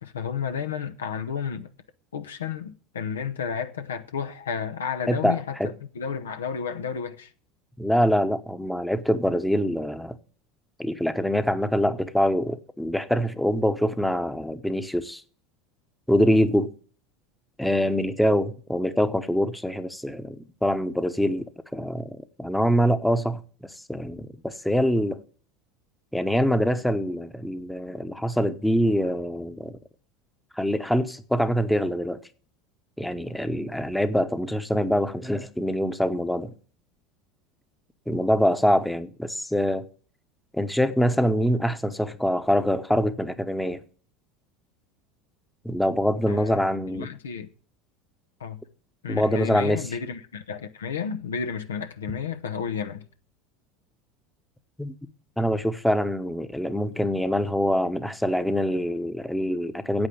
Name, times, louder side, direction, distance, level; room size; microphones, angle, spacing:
voice 1, 0.0-1.7 2.1-5.6 5.9-7.3 46.3-47.5 48.4-48.6 49.0-53.1, left 7 dB, 85° left, 0.9 m, -32 dB
voice 2, 5.1-5.7 7.8-10.2 10.8-15.2 16.1-16.7 17.6-21.4 21.7-23.4 23.9-25.2 26.1-29.8 30.6-32.2 33.0-36.5 38.1-39.9 40.5-43.8 45.6-47.1 49.1-49.8 54.8-54.9 55.4-60.1, equal, 5° left, 0.9 m, -24 dB
8.9 x 8.1 x 8.4 m
hypercardioid pair, 80°, 0 cm